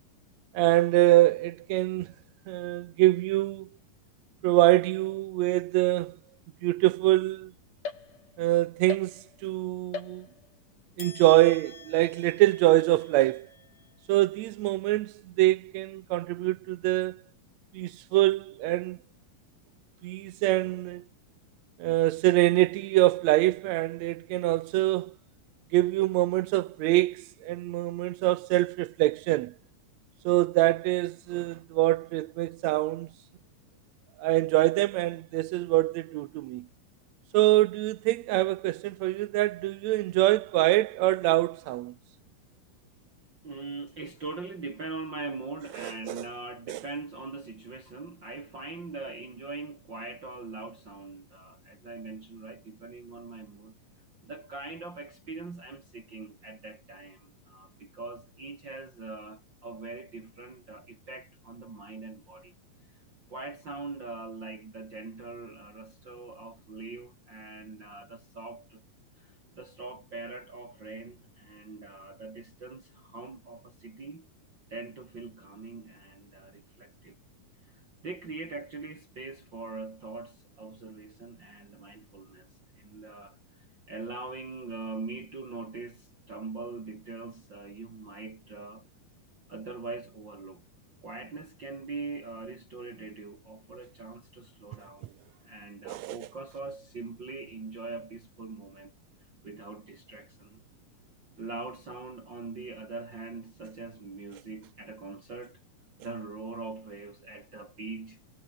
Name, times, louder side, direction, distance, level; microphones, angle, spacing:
voice 1, 0.5-2.1 2.5-3.7 4.4-6.2 6.6-7.5 8.4-10.2 11.0-13.5 14.1-17.2 17.7-19.0 20.0-21.0 21.8-25.1 25.7-29.5 30.2-33.1 34.2-36.6 37.3-41.9 45.8-46.2 46.7-46.8 95.9-96.2, right 16 dB, 75° right, 1.6 m, -24 dB
sound 1, 7.8-8.5 8.9-9.5 9.9-10.6 11.0-14.4, left 5 dB, 50° left, 5.0 m, -44 dB
voice 2, 43.4-53.8 54.2-62.6 63.3-68.8 69.2-74.3 74.7-77.2 77.7-82.5 82.8-88.9 89.5-90.6 91.0-95.1 95.4-98.9 99.4-100.6 101.4-105.6 106.0-108.2, right 3 dB, 35° right, 3.6 m, -42 dB
omnidirectional pair, 3.9 m